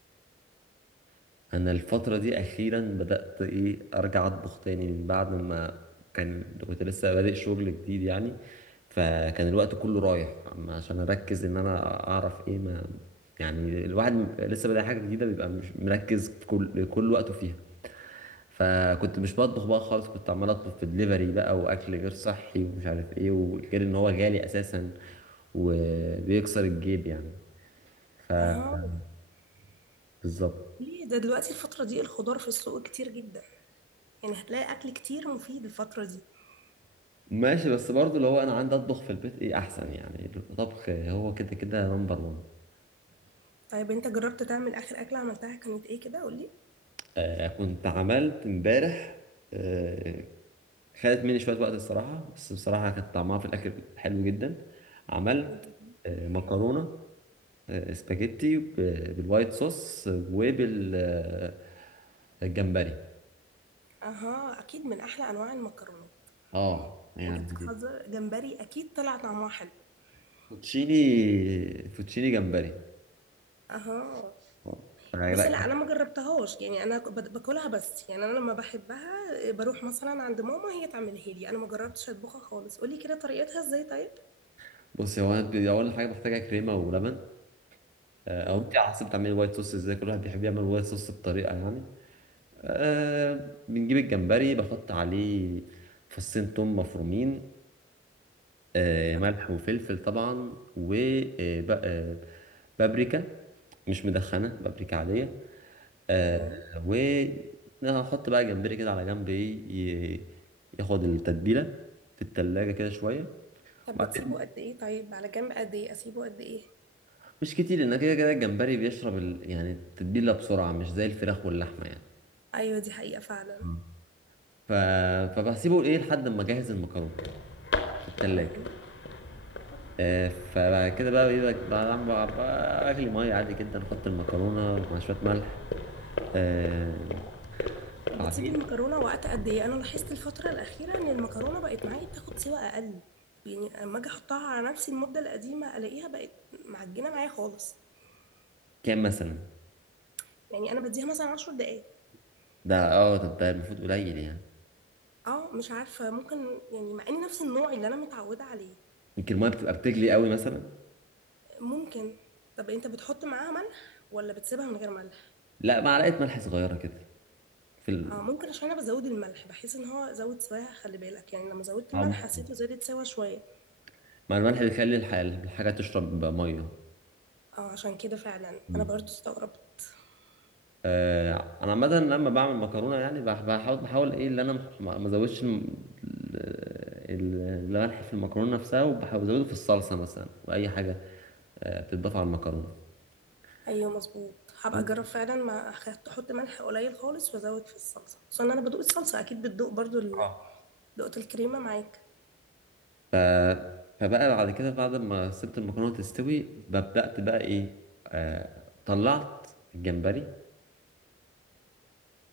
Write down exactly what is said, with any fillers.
انا الفتره دي اخيرا بدات ايه ارجع اطبخ تاني من بعد ما كان كنت لسه بادئ شغل جديد يعني. فكان الوقت كله رايح أما عشان اركز ان انا اعرف ايه ما يعني الواحد لسه بادئ حاجه جديده بيبقى مش مركز في كل كل وقته فيها. فكنت مش بطبخ بقى خالص، كنت عمال اطبخ في دليفري بقى واكل غير صحي ومش عارف ايه، وغير ان هو غالي اساسا وبيكسر الجيب يعني. ف اه، بالظبط. ليه ده دلوقتي الفترة دي الخضار في السوق كتير جدا، يعني هتلاقي أكل كتير مفيد الفترة دي. ماشي، بس برضه اللي هو انا عندي اطبخ في البيت ايه احسن يعني، الطبخ هو كده كده نمبر واحد. طيب انت جربت تعمل آخر أكلة عملتها كانت ايه كده قولي؟ آه كنت عملت امبارح. آه خدت مني شويه وقت الصراحه، بس بصراحه كانت طعمها في الاكل حلو جدا. عملت آه مكرونه آه سباجيتي ب- بالوايت صوص وبالجمبري. اها، أكيد من أحلى أنواع المكرونات. اه انت يعني بتهزر، جمبري أكيد طلع طعمها حلو. فوتشيني فوتشيني جمبري. اها. اه بص، لا انا فلا- ما جربتهاش، يعني انا ب- باكلها بس، يعني انا لما بحبها بروح مثلا عند ماما هي تعملها لي، انا ما جربتش اطبخها خالص. قولي كده طريقتها ازاي طيب. بص، هو انا اول حاجه محتاجه كريمه ولبن. آه، او انت على حسب بتعملي وايت صوص ازاي، كل واحد بيحب يعمل وايت صوص بطريقه يعني. أه بنجيب الجمبري، بحط عليه فصين توم مفرومين، أه ملح وفلفل طبعا، وبابريكا مش مدخنه، بابريكا عاديه. تمام. أه وهحط بقى جمبري كده على جنب، ايه ي- ياخد التتبيله في التلاجة كده شويه. طب بتسيبه وبعدين قد ايه طيب على جنب؟ قد ايه اسيبه قد ايه؟ مش كتير، لان كده كده الجمبري بيشرب ال... يعني التتبيله بسرعه، مش زي الفراخ واللحمه يعني. ايوه دي حقيقة فعلا. ف... فبسيبه ايه لحد ما اجهز المكرونه في التلاجة. اها. آه، فبعد كده بقى ايه بقى- بعد بقى بقى اغلي ميه عادي جدا، احط المكرونه مع شويه ملح. آه، طب بتسيبي بعدين المكرونة وقت قد ايه؟ انا لاحظت الفترة الأخيرة ان المكرونة بقت معايا بتاخد سوا اقل، يعني اما اجي احطها على نفس المدة القديمة الاقيها بقت معجنة معايا خالص. كام مثلا؟ يعني انا بديها مثلا عشر دقايق. ده اه طب ده المفروض قليل يعني. اه مش عارفة، ممكن يعني مع ان نفس النوع اللي انا متعودة عليه. يمكن الميه بتبقى بتغلي قوي مثلا. ممكن. طب انت بتحط معاها ملح ولا بتسيبها من غير ملح؟ لا، معلقه ملح صغيره كده في اه ال... ممكن، عشان انا بزود الملح بحس ان هو زود سواها، خلي بالك يعني لما زودت الملح آه، حسيته زادت سوا شوية. مع الملح بيخلي الح... الحاجه تشرب ميه. اه عشان كده فعلا انا مم. برضو استغربت. آه، انا عامه لما بعمل مكرونه يعني بح- بحاول بحاول ايه اللي انا مح- ما ما ازودش الم- ال- الملح في المكرونه نفسها، وبحاول ازوده في الصلصه مثلا واي حاجه آه، بتضاف على المكرونه. ايوه مظبوط، هبقى اجرب فعلا، ما أخ- احط ملح قليل خالص وازود في الصلصة، خصوصا ان انا بدوق الصلصة، اكيد بتدوق برضو ال... اه دقت الكريمة معاك. ف... فبقى بعد كده، بعد ما سبت المكرونه تستوي، بدأت بقى ايه، آه... طلعت الجمبري.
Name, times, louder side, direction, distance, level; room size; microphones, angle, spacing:
voice 1, 1.5-5.7 6.1-8.7 8.9-13.0 13.4-17.6 17.8-27.3 28.3-29.0 30.2-30.6 37.3-42.4 47.2-49.1 49.5-50.3 51.0-54.6 54.9-55.5 56.0-56.9 57.7-61.9 62.4-62.9 66.5-66.9 67.2-67.7 70.5-72.7 74.7-74.8 75.1-75.5 84.6-84.7 85.0-87.2 88.3-91.9 92.6-95.7 96.1-97.4 98.7-102.4 102.8-103.3 103.9-105.3 106.1-107.4 107.8-110.2 110.8-111.7 112.2-113.3 113.9-114.3 117.2-122.0 123.6-123.8 124.7-127.1 128.2-128.5 130.0-135.6 136.3-137.3 137.5-137.9 138.2-138.6 148.8-149.4 152.6-154.4 159.2-160.7 165.6-166.9 167.9-168.1 171.9-172.1 174.3-176.7 178.7-178.9 180.8-191.3 191.6-192.7 194.7-194.8 200.2-200.3 203.1-203.6 204.0-207.7 208.1-208.5 208.9-209.3 209.7-210.3, right 2 dB, 50° right, 2.1 m, -28 dB
voice 2, 28.4-28.9 30.8-33.5 34.2-36.6 43.7-46.5 55.5-56.0 64.0-66.1 67.2-69.7 73.7-74.3 75.0-84.1 88.4-88.7 106.3-106.6 113.9-116.7 122.5-123.7 128.3-128.7 138.1-143.0 143.4-147.7 150.5-151.8 155.2-158.8 161.5-162.2 162.6-165.3 168.1-173.4 177.5-180.1 193.7-198.1 198.3-200.3 201.0-201.9, right 3 dB, 75° right, 1.0 m, -33 dB
sound 1, 127.0-142.5, left 2 dB, 90° left, 4.7 m, -38 dB
29.5 x 24.0 x 7.9 m
head